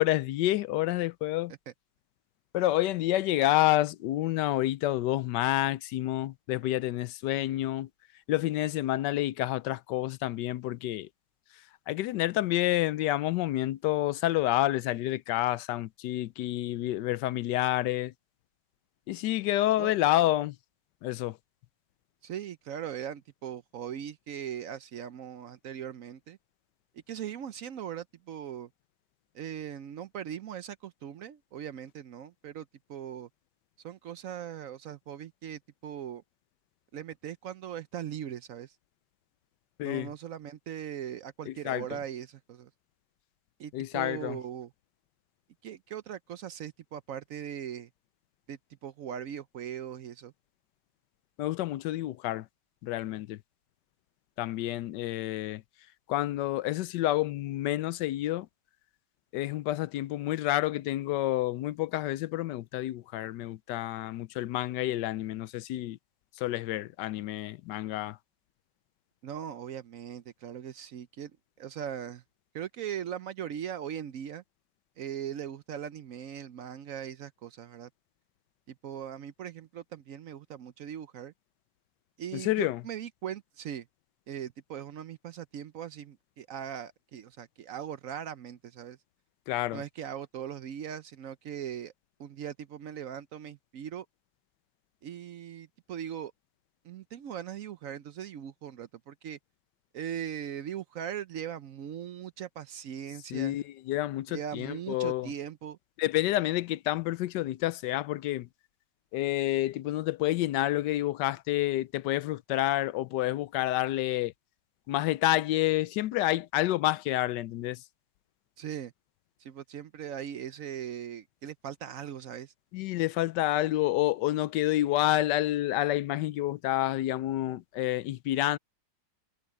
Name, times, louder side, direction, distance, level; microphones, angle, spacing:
voice 1, 0.0-1.5 2.5-7.9 8.3-11.1 11.9-18.1 19.1-20.5 21.0-21.4 39.8-40.1 41.5-41.8 43.7-44.4 51.4-52.5 52.8-53.4 54.4-55.6 56.1-58.5 59.3-66.0 66.4-68.2 82.3-82.8 89.5-89.8 103.3-105.3 106.0-108.5 109.1-114.3 114.9-117.8 122.7-128.6, left 15 dB, 85° left, 1.2 m, -29 dB
voice 2, 22.2-26.4 26.9-28.7 29.3-33.3 33.8-36.2 36.9-38.8 39.8-42.7 43.6-44.7 45.6-47.9 48.5-50.3 69.2-71.3 71.6-72.2 72.5-74.4 75.0-77.9 78.7-81.3 82.2-83.9 84.3-89.0 89.7-91.9 92.2-94.1 95.0-96.3 96.8-99.4 99.9-103.5 104.3-105.8 118.6-118.9 119.4-122.5, right 9 dB, 65° right, 0.9 m, -39 dB
omnidirectional pair, 1.8 m